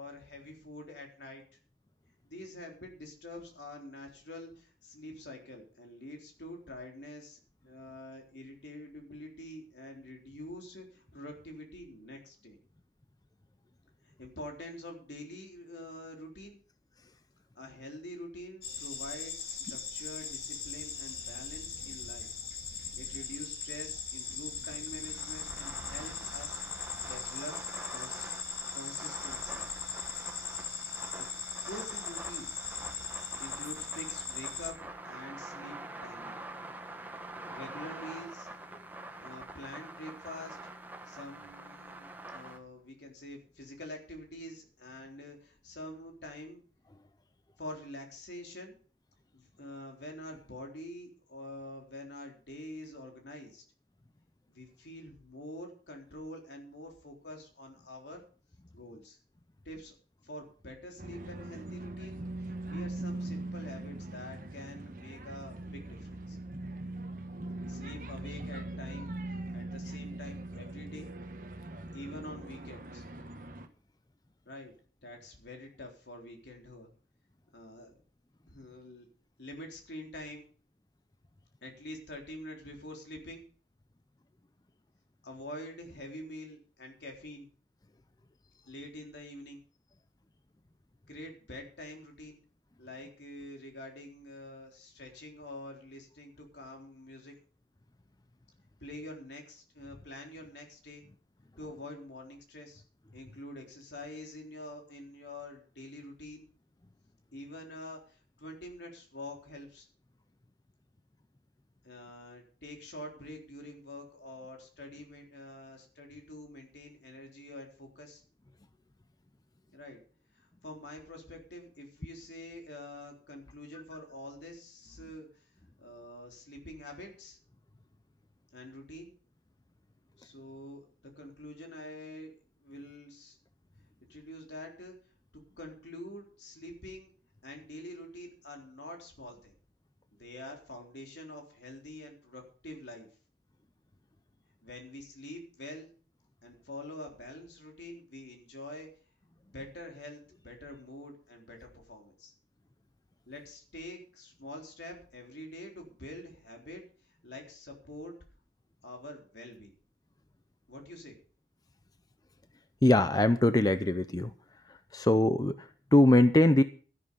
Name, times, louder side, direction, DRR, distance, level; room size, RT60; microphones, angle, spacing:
voice 1, 0.0-1.4 2.2-12.6 14.2-16.6 17.5-22.3 22.8-27.6 27.9-28.4 28.7-29.6 31.1-31.3 31.6-32.5 33.4-34.8 35.1-35.8 36.0-36.4 37.5-38.5 39.2-40.7 41.1-46.6 47.6-48.7 49.3-53.6 54.5-58.2 58.7-59.2 59.7-60.0 60.2-62.2 62.6-66.4 67.7-69.1 69.5-71.1 71.9-73.0 74.5-74.7 75.0-76.9 77.5-77.9 78.5-79.1 79.4-80.5 81.6-83.4 85.2-87.5 88.6-89.6 91.1-92.4 92.8-97.3 98.8-101.1 101.6-102.8 103.1-106.5 107.3-109.9 111.8-118.2 119.7-120.0 120.4-125.4 125.8-127.4 128.5-129.1 130.2-130.9 131.2-132.3 132.6-133.4 134.0-135.0 135.3-137.1 137.4-139.5 140.2-143.1 144.6-145.9 146.4-148.9 149.5-152.3 153.3-158.1 158.8-159.7 160.7-161.2, left 1 dB, 85° left, 2 dB, 3.8 m, -46 dB
sound 1, 18.6-34.7, left 6 dB, 60° left, 2.5 m, -39 dB
sound 2, 25.0-42.6, right 2 dB, 10° right, 1.1 m, -46 dB
sound 3, 61.0-73.7, right 2 dB, 50° right, 1.3 m, -41 dB
voice 2, 162.8-164.3 164.9-166.6, left 1 dB, 20° left, 12 dB, 0.5 m, -23 dB
13.0 x 11.5 x 5.4 m, 0.41 s
head